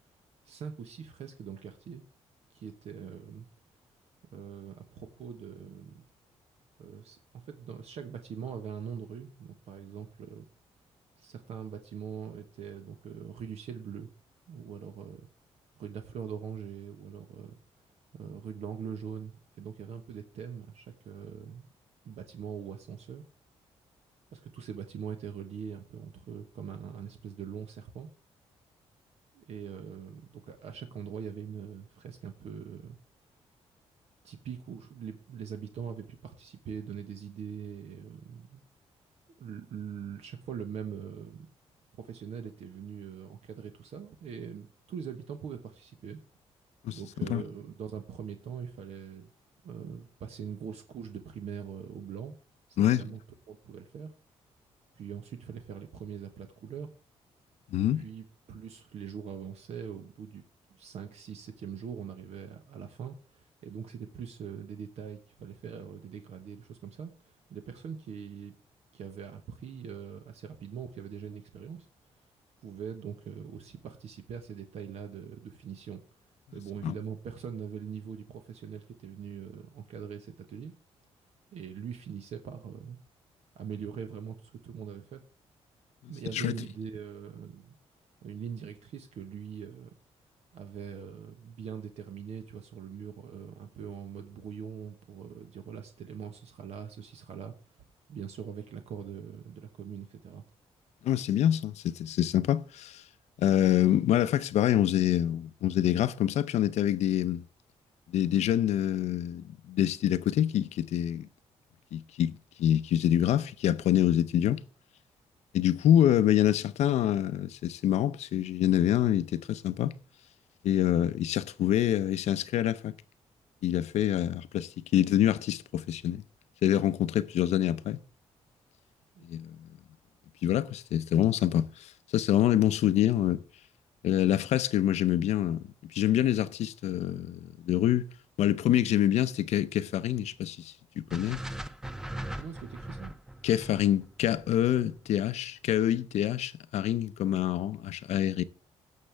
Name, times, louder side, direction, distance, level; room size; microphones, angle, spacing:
voice 1, 0.4-2.0 2.5-3.5 4.3-6.0 6.8-10.4 11.2-14.1 14.5-15.3 15.8-17.6 18.1-21.7 22.0-23.2 24.3-28.1 29.3-33.0 34.2-38.6 39.4-41.5 42.0-46.2 46.9-49.3 49.6-52.3 52.8-53.2 53.5-54.1 55.0-56.9 57.8-60.4 60.8-68.5 68.9-71.9 72.6-76.0 76.5-80.7 81.5-83.0 83.5-85.2 86.1-87.7 88.2-89.9 90.5-100.4 129.1-129.3 142.3-143.1, right 7 dB, 70° right, 1.1 m, -42 dB
voice 2, 57.7-58.0 76.8-76.9 86.3-86.5 101.0-103.0 103.4-107.4 108.1-111.3 111.9-114.6 115.5-119.9 120.6-122.9 123.6-126.2 126.6-128.0 129.2-129.7 130.4-133.4 134.0-135.6 135.9-138.0 138.4-140.7 141.1-141.4 143.4-148.4, left 11 dB, 80° left, 0.6 m, -26 dB
washer machine with efffect, 141.1-145.3, right 1 dB, 5° right, 0.5 m, -40 dB
16.5 x 6.6 x 3.4 m
cardioid pair, 125°, 11 cm